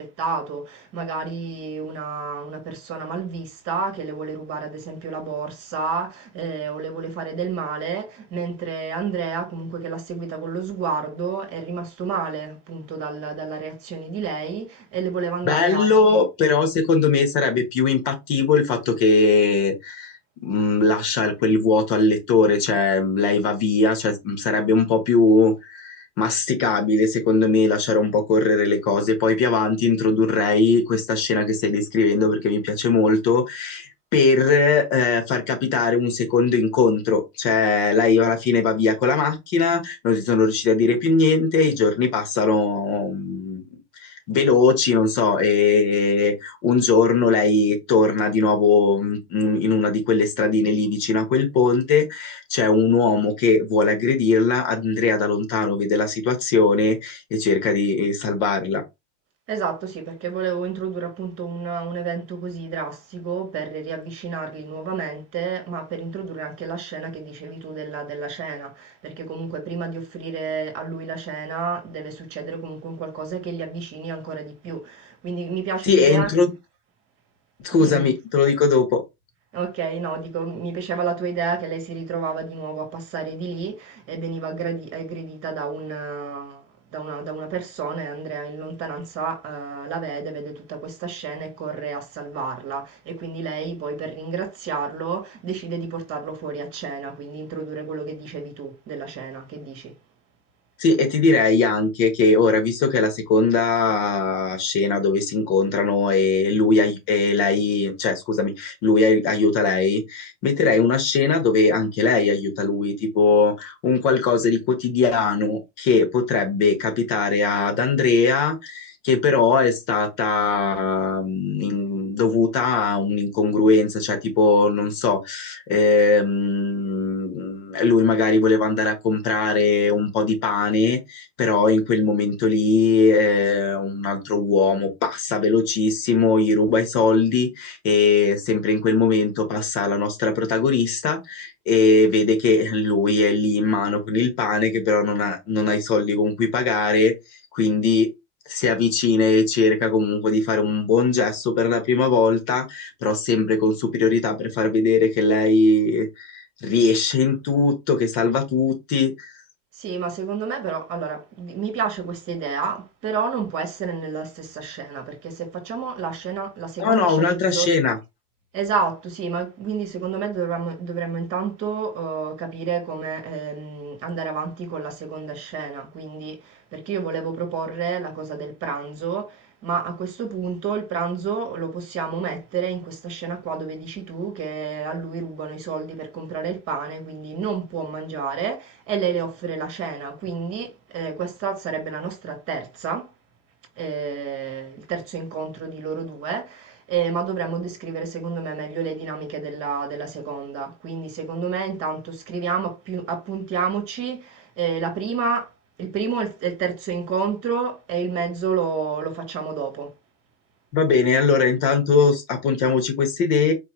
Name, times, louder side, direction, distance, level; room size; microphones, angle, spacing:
voice 1, 0.0-16.2 59.5-76.3 77.7-78.1 79.5-86.6 86.9-99.9 159.7-167.7 168.5-193.1 193.8-205.5 205.8-209.9, right 6 dB, 45° right, 1.5 m, -29 dB
voice 2, 15.5-20.1 20.4-43.7 44.0-58.8 75.9-76.5 77.6-79.0 100.8-147.1 147.5-148.1 148.5-159.3 166.8-168.0 210.7-213.5, left 4 dB, 65° left, 1.5 m, -20 dB
4.5 x 2.9 x 3.1 m
cardioid pair, 175°, 34 cm